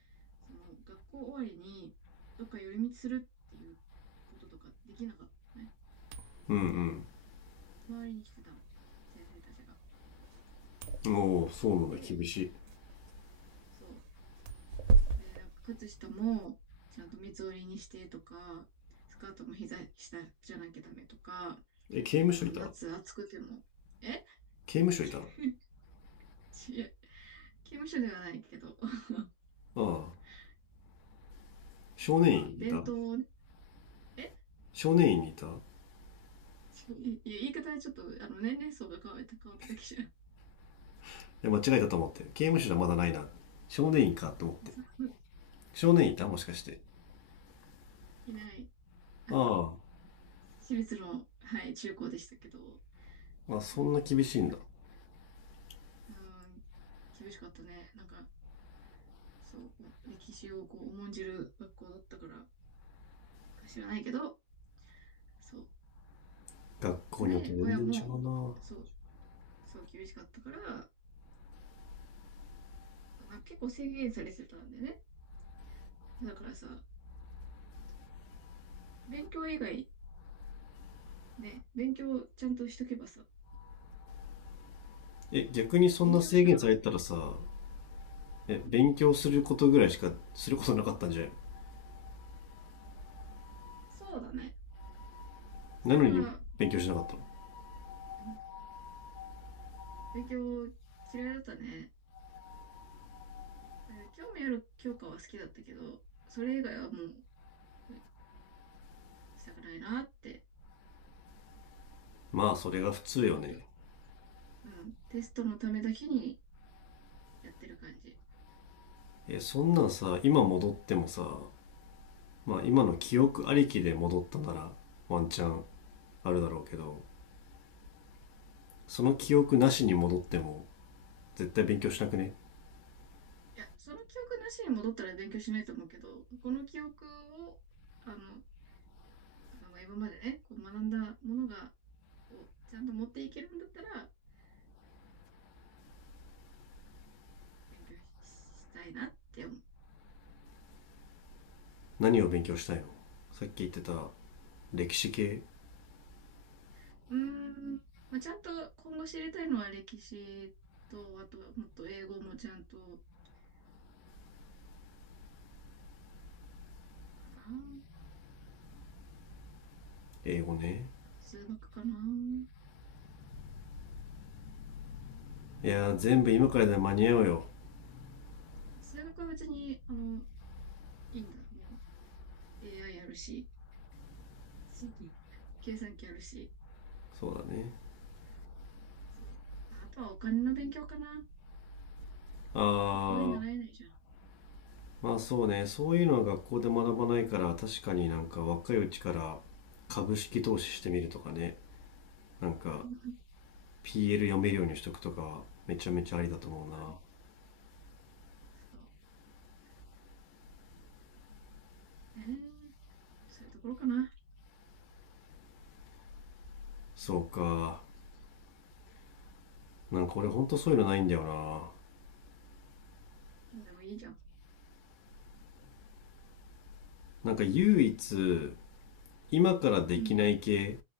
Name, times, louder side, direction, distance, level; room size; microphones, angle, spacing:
voice 1, 0.5-1.9 2.4-3.2 3.5-3.7 4.4-4.5 4.9-5.2 5.5-5.7 7.9-8.6 9.2-9.5 11.9-12.2 13.8-14.0 15.2-16.5 16.9-18.6 19.2-21.6 22.3-23.6 24.0-24.4 25.0-25.6 26.5-29.3 30.2-30.5 32.3-33.2 34.2-34.3 36.7-40.1 45.0-45.1 46.0-46.1 48.3-48.7 49.3-49.6 50.6-53.3 53.7-53.8 56.1-56.6 57.1-58.3 59.5-62.5 63.6-64.3 64.9-65.0 65.5-65.6 67.2-68.1 68.6-68.9 69.7-70.9 73.2-75.0 76.2-76.8 79.1-79.8 81.4-83.2 86.0-86.7 88.5-88.8 94.0-94.5 95.9-96.4 98.2-98.4 100.1-100.7 101.1-101.9 103.9-106.0 106.3-107.2 107.9-108.0 109.4-110.4 113.3-113.6 114.6-116.3 117.4-118.1 133.6-137.5 138.1-138.4 139.5-141.7 142.3-144.1 147.7-149.6 156.7-157.8 158.1-160.5 160.9-163.0 167.3-167.8 171.2-172.5 178.8-180.2 181.1-181.8 182.6-183.4 184.7-185.1 185.6-186.5 189.2-189.4 189.7-191.2 193.1-193.9 200.7-201.0 202.7-203.2 206.7-206.8 208.7-208.9 212.2-212.7 213.3-214.1 223.5-224.1 229.9-230.3, right 9 dB, 65° right, 1.8 m, -41 dB
sound 1, 6.0-16.5, right 4 dB, 85° right, 2.1 m, -36 dB
voice 2, 6.5-7.1 11.0-12.5 21.9-22.7 24.7-25.3 29.8-30.1 32.0-32.8 34.8-35.6 39.6-39.7 41.0-43.3 43.7-44.6 45.7-46.8 49.3-49.8 53.5-54.6 66.8-68.6 85.3-87.5 88.5-91.4 93.5-93.8 95.0-95.3 95.8-96.3 96.6-100.2 102.3-102.9 103.3-103.8 112.3-113.6 119.3-121.5 122.5-124.8 125.1-125.7 126.2-127.0 128.9-130.7 131.4-132.3 152.0-153.0 153.4-154.1 154.7-155.4 170.2-170.9 174.2-177.5 187.2-187.8 192.5-193.4 195.0-199.4 199.9-201.6 202.4-202.9 203.8-207.0 217.0-217.8 219.9-221.7 227.2-228.6 229.3-230.8, left 10 dB, 85° left, 2.1 m, -30 dB
4.8 x 2.0 x 2.4 m
omnidirectional pair, 3.5 m